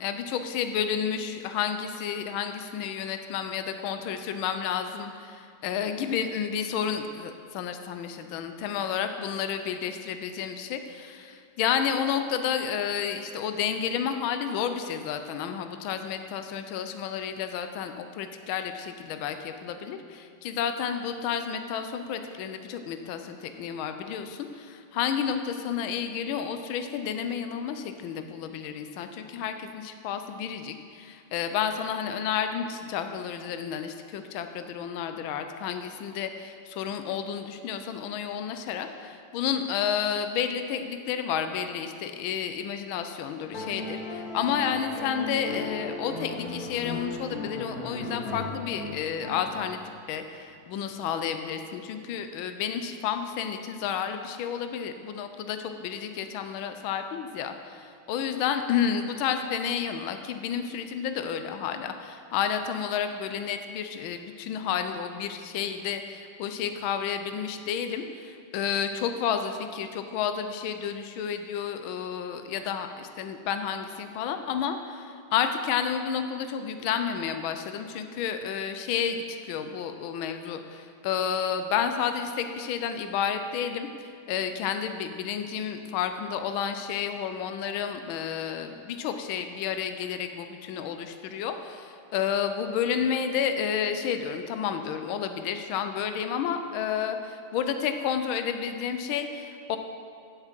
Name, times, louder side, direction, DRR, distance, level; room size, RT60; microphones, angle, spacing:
voice 1, 0.0-49.8 50.1-99.8, left 8 dB, 80° left, 8 dB, 1.5 m, -31 dB
sound 1, 43.5-50.0 51.4-51.5, left 2 dB, 50° left, 1.5 m, -36 dB
8.0 x 7.2 x 7.4 m, 2.3 s
omnidirectional pair, 2.3 m